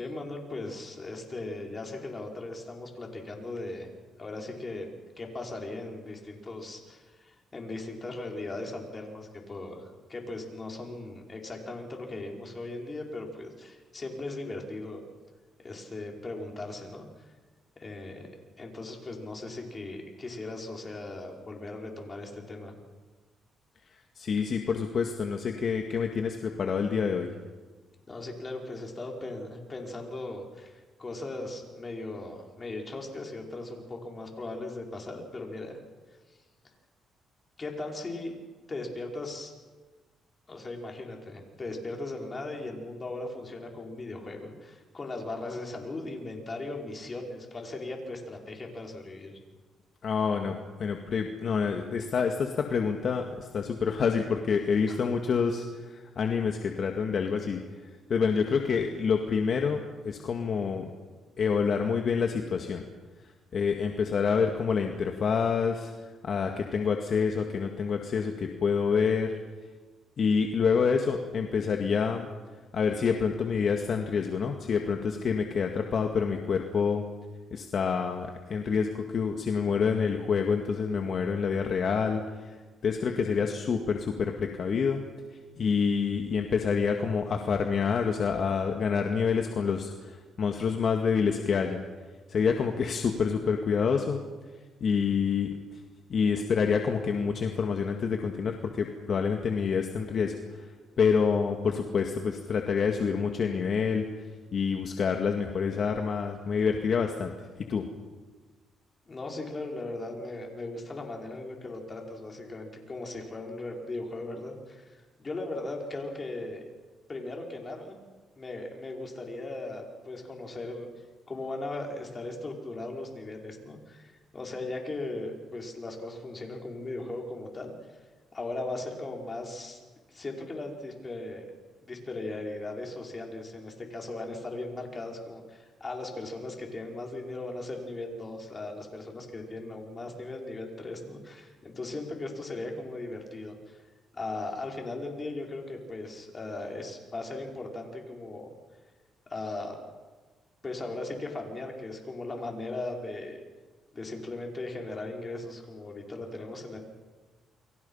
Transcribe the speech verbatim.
Sí, Manuel, pues este, ya sé que la otra vez estamos platicando de, ahora sí que, qué pasaría en distintos, en distintas realidades alternas que, po- que pues no son exactamente lo que vivimos hoy en día, pero pues siempre es divertido este, preguntarse, ¿no? Eh, entonces, pues no sé si qui- quisieras, o sea, volver a retomar este tema. Sí, sí, por supuesto. No sé qué, qué me tienes preparado el día de hoy. No, sí, claro, pues he estado pen- pensando cosas medio, medio choscas y otras un poco más probables de pasar, pero mira, ¿qué tal si te despiertas? O sea, imagínate, te despiertas de la nada y el mundo ahora funciona como un videojuego, con las barras de salud, inventario, misiones. ¿Cuál sería tu estrategia para sobrevivir? Ah, bueno, bueno, pre- no, no, esta, esta, esta pregunta está súper fácil porque he visto muchos animes que tratan de algo así. Pues bueno, yo creo que lo primero es como evaluar muy bien la situación. Eh, empezar a ver como la interfaz, a qué tengo acceso, a qué no tengo acceso, qué puedo ver. Y luego de eso empezaría a ver si de pronto mi vida está en riesgo, ¿no? Si de pronto es que me quedé atrapado, pero mi cuerpo está en riesgo, que si me muero en el juego, entonces me muero en la vida real. Entonces creo que sería súper, súper precavido y, y empezaría como a farmear, o sea, a ganar niveles con los monstruos más débiles que haya. Sería como que súper, súper cuidadoso y, y esperaría como que mucha información antes de continuar porque probablemente mi vida esté en riesgo. Pero por supuesto, pues trataría de subir mucho de nivel y buscar las mejores armas. Me divertiría bastante. ¿Y tú? No, sí, claro, la verdad me, me gusta la manera en la que lo tratas, básicamente como si fuera un re- videojuego, ¿verdad? Yo la verdad creo que primero que nada me, me gustaría pues conocer cómo van a estar estructurados los niveles, ¿no? O sea, ya que pues las cosas funcionan como un videojuego como tal, ahora va a ser como más, siento que las dispe- disparidades sociales en este caso van a estar bien marcadas como a las personas que tienen más dinero van a ser nivel dos, a las personas que tienen aún más nivel, nivel tres, ¿no? Entonces siento que esto sería como divertido. Ah, al final del día yo creo que pues ah, es, va a ser importante como ah, pues ahora sí que farmear, que es como la manera de, de simplemente generar ingresos como ahorita lo tenemos en el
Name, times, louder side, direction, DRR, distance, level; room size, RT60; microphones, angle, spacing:
voice 1, 0.0-3.9 4.2-4.9 5.2-15.0 15.6-17.1 17.8-18.2 18.6-22.8 28.1-35.8 37.6-38.3 38.7-39.5 40.5-49.4 54.9-55.0 109.1-116.6 117.1-118.0 118.4-120.9 121.3-127.7 128.3-129.8 130.1-131.5 131.8-143.8 144.1-148.5 149.3-149.8 150.6-153.4 153.9-156.8, left 2 dB, 30° left, 1 dB, 5.4 m, -38 dB
voice 2, 24.2-27.3 50.0-57.6 58.1-60.9 61.4-62.9 63.5-65.9 66.2-69.3 70.2-72.3 72.7-77.0 77.5-85.0 85.6-91.8 92.3-94.2 94.8-95.5 96.1-100.7 101.0-104.1 104.5-107.3 107.7-107.9, left 6 dB, 55° left, 3 dB, 2.1 m, -27 dB
29.0 x 24.0 x 5.8 m, 1.3 s
cardioid pair, 90°, 0 cm